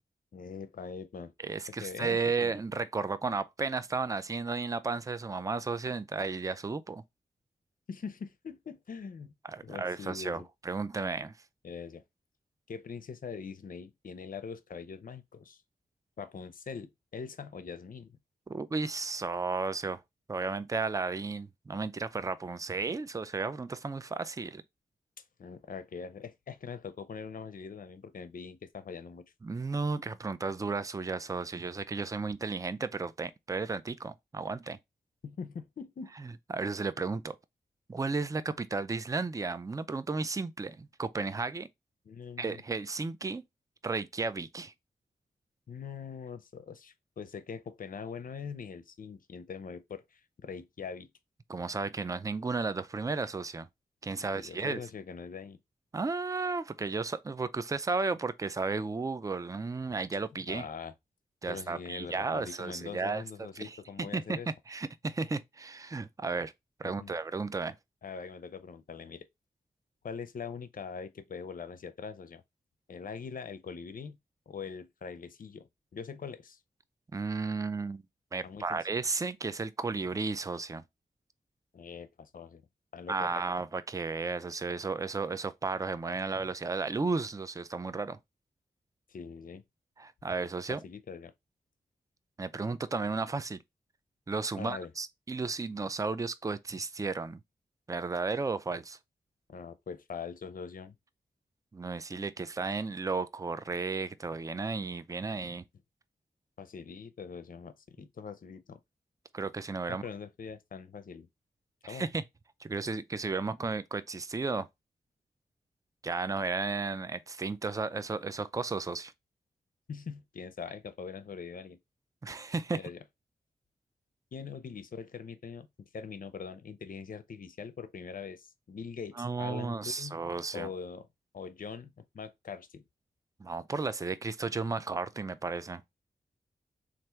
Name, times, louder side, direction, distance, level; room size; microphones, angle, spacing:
voice 1, 0.3-1.3 1.8-2.5 7.9-9.3 9.6-10.5 11.6-12.0 12.7-15.6 16.2-18.2 25.4-29.3 35.2-36.1 42.1-42.6 45.7-51.1 54.2-55.6 60.5-60.9 61.5-64.5 67.0-67.2 68.0-69.3 70.0-72.4 72.9-74.2 74.5-76.6 78.4-79.0 81.7-82.6 82.9-83.4 89.1-89.6 90.7-91.3 94.6-94.9 99.5-100.9 106.6-108.8 109.9-111.3 111.9-112.1 119.9-121.8 122.7-123.0 124.3-125.7 125.9-130.2 130.5-131.1 131.3-132.8, left 6 dB, 55° left, 0.6 m, -42 dB
voice 2, 1.4-7.0 9.4-11.4 18.5-20.0 20.3-24.6 29.4-34.8 36.2-37.4 37.9-41.7 42.4-43.4 43.8-44.7 51.5-53.7 54.0-54.8 55.9-60.7 61.4-63.2 63.6-66.5 66.8-67.7 77.1-78.0 78.3-80.8 83.1-88.2 90.0-90.8 92.4-93.6 94.3-97.4 97.9-99.0 101.7-105.6 109.3-110.0 111.8-112.2 112.6-114.7 116.0-119.1 122.2-122.8 129.2-130.7 133.4-135.8, right 4 dB, 20° right, 0.4 m, -34 dB
3.3 x 2.5 x 4.4 m
cardioid pair, 60°, 17 cm